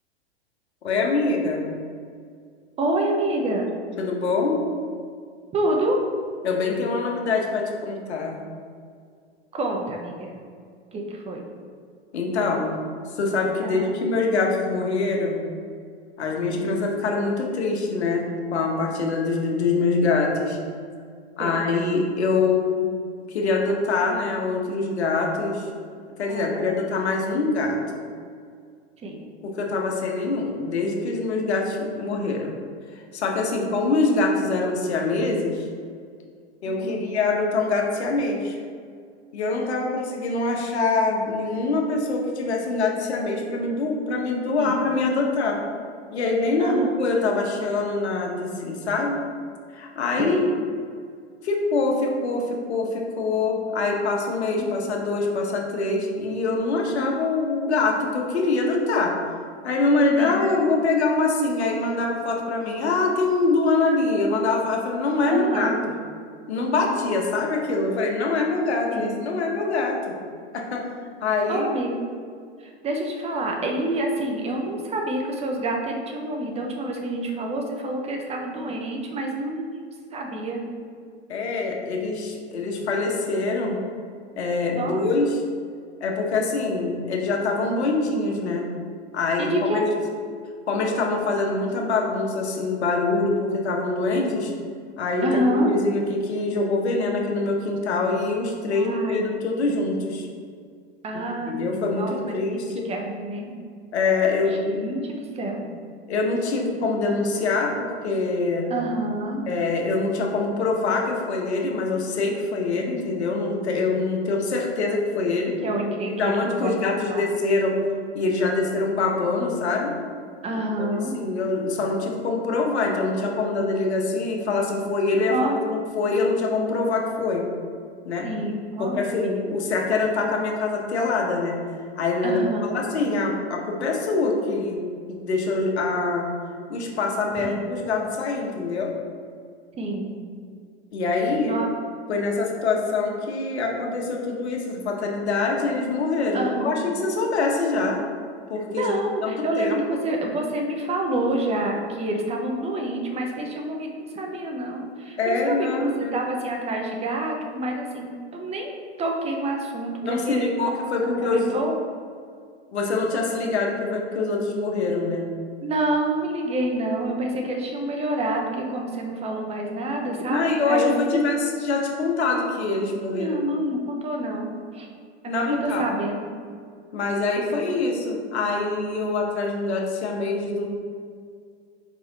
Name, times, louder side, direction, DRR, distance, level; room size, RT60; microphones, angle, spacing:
voice 1, 0.8-1.7 4.0-4.7 6.4-8.4 12.1-12.7 13.1-15.4 16.2-20.6 21.4-22.9 23.3-25.7 26.2-27.8 29.4-32.5 33.1-35.7 36.6-38.6 39.3-45.6 46.1-49.2 49.7-50.5 51.4-59.1 59.6-65.7 66.5-70.1 70.5-70.8 71.2-71.6 81.3-83.8 84.4-85.4 86.0-88.7 89.1-89.9 90.7-94.5 95.0-100.3 101.4-102.8 103.9-104.8 106.1-108.7 109.5-115.5 116.1-117.7 118.1-120.0 120.8-120.9 121.1-127.4 128.0-128.2 128.8-131.6 132.0-134.8 135.1-136.2 136.7-138.9 140.9-141.5 142.1-148.0 148.5-148.9 149.2-149.8 155.2-156.1 160.0-161.6 162.7-165.3 170.3-173.4 175.3-175.9 176.9-180.7, left 3 dB, 75° left, 0 dB, 1.3 m, -24 dB
voice 2, 2.8-3.7 5.5-6.0 9.5-10.3 10.9-11.4 13.6-14.0 16.6-16.9 21.4-21.6 26.3-26.9 29.0-29.2 33.5-33.8 36.7-37.0 44.6-44.7 46.6-46.9 50.2-50.5 54.6-54.7 56.9-57.1 60.2-60.5 65.2-65.8 68.9-69.3 71.5-72.0 72.6-80.6 84.7-85.0 89.4-90.0 95.2-95.7 98.7-99.3 101.0-102.3 102.7-103.5 104.4-105.7 108.7-109.4 115.6-116.8 117.0-117.2 120.4-121.2 125.3-125.6 128.2-129.3 132.2-132.7 137.4-137.7 139.7-140.2 141.4-141.7 146.3-146.8 148.7-160.5 161.0-161.7 165.6-171.2 173.1-174.9 175.2-176.3, right 1 dB, 20° right, 1 dB, 0.9 m, -28 dB
5.0 x 4.8 x 4.1 m, 2.1 s
hypercardioid pair, 110°, 33 cm